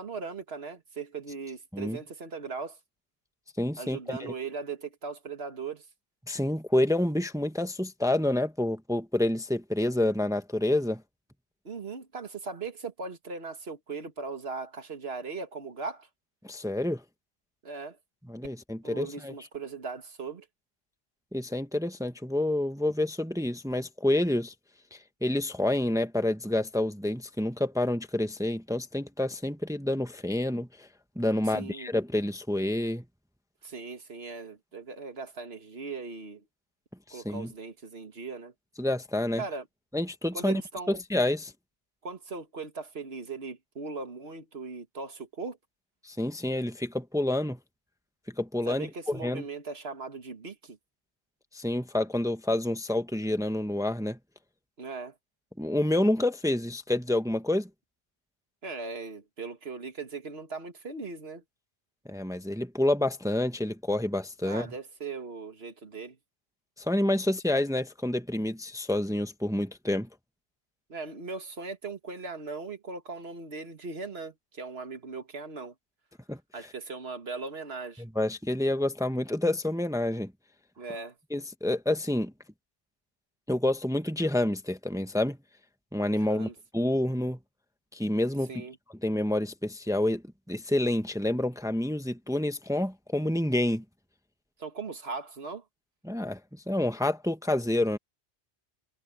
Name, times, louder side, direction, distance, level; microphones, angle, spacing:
voice 1, 0.0-2.8 3.8-5.9 11.6-16.1 17.6-18.0 18.8-20.5 31.4-31.9 33.6-36.5 37.1-38.5 39.4-39.6 40.3-41.0 42.0-45.6 48.7-50.8 54.8-55.1 58.6-61.4 64.4-66.2 70.9-75.7 76.5-78.0 80.8-81.2 86.2-86.5 88.5-88.8 94.6-95.6, right 4 dB, 65° right, 2.1 m, -39 dB
voice 2, 3.6-4.3 6.3-11.0 16.4-17.0 18.3-19.3 21.3-24.5 24.9-30.9 31.1-33.0 37.1-37.5 38.8-39.4 39.9-40.6 40.9-41.5 46.0-47.6 48.3-49.4 51.5-54.2 55.6-57.7 62.0-64.7 66.8-70.1 76.3-76.4 78.0-80.3 81.3-82.3 83.5-85.4 85.9-87.4 87.9-88.6 89.0-90.2 90.5-93.8 96.0-98.0, left 1 dB, 5° right, 1.1 m, -28 dB
omnidirectional pair, 1.1 m